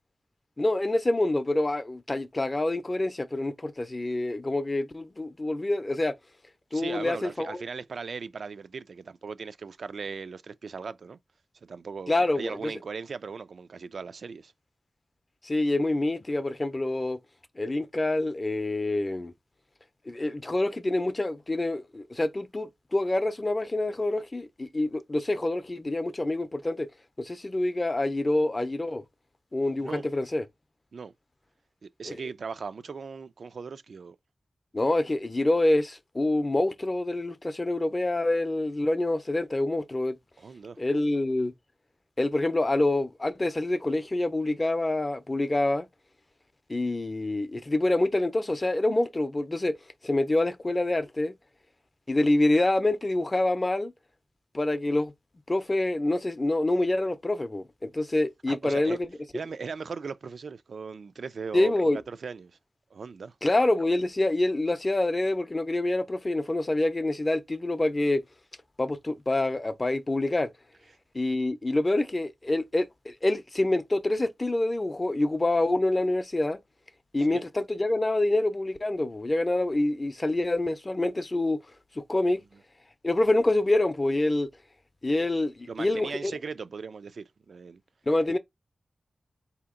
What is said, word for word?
No, en ese mundo, pero ah, está plagado de incoherencias, pero no importa, si como que tú, tú, tú olvidas, o sea, Sí, tú a- le bueno, haces que el al, fi- al favor, final es para leer y para divertirte, que tampoco tienes que buscarle los tres pies al gato, ¿no? O sea, tampoco claro, hay pues, alguna entonces, incoherencia, pero bueno, como en casi todas las series. sí, y es muy mística, por ejemplo, el Incal, eh, el Jodorowsky tiene mucha, tiene, o sea, tú, tú, tú agarras una página de Jodorowsky y, y no no sé, Jodorowsky tenía muchos amigos importantes, no sé si tú ubicas a Giraud, a Giraud, un dibujante No, francés. no. E- ¿Ese que Eh, trabajaba mucho con, con Jodorowsky o...? No, es que Giraud es un monstruo de la ilustración europea del, de los años setenta, es un monstruo. Onda. Él, él, por ejemplo, a lo, antes de salir del colegio ya publicaba, publicaba, y este tipo era muy talentoso, o sea, era un monstruo. Por- Entonces se metió a la escuela de arte y deliberadamente dibujaba mal para que los profes no se, no, no humillaran a los profes, po. Entonces, y Ah, en o sea, paralelo eh, que era, me- era mejor que los profesores con trece sí, o po, catorce años. Onda. claro, pues y él decía, y él lo hacía de adrede porque no quería humillar a los profes y en el fondo sabía que necesitaba el título para que, para, para ir publicar. Y, y lo peor es que él, él, él se inventó tres estilos de dibujo y ocupaba uno en la universidad. Y Sí. mientras tanto ya ganaba dinero publicando, pues, ya ganaba y, y salían mensualmente su- sus cómics. Y los profes nunca supieron, pues, y él, y él, Lo y él, mantenía en secreto, podríamos decir. Eh, lo mantenía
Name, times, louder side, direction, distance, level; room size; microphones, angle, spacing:
voice 1, 0.6-6.1 6.7-7.6 12.1-12.6 15.4-17.2 17.6-19.3 20.1-26.9 27.2-29.0 29.5-30.4 32.0-32.2 34.7-40.2 40.8-41.5 42.2-45.9 46.7-49.8 50.0-51.3 52.1-53.9 54.5-55.1 55.5-59.1 61.5-62.0 63.4-68.2 68.8-70.5 71.1-76.6 77.1-81.6 82.0-82.4 83.0-84.5 85.0-86.3 88.1-88.4, left 2 dB, 30° left, 0.5 m, -26 dB
voice 2, 6.7-11.2 11.6-14.5 29.8-30.1 30.9-31.1 31.8-34.2 40.4-40.8 58.5-59.0 59.3-62.6 62.9-63.4 77.3-77.4 85.7-87.8, right 5 dB, 80° right, 0.3 m, -38 dB
4.2 x 2.8 x 3.6 m
wide cardioid pair, 115°, 0 cm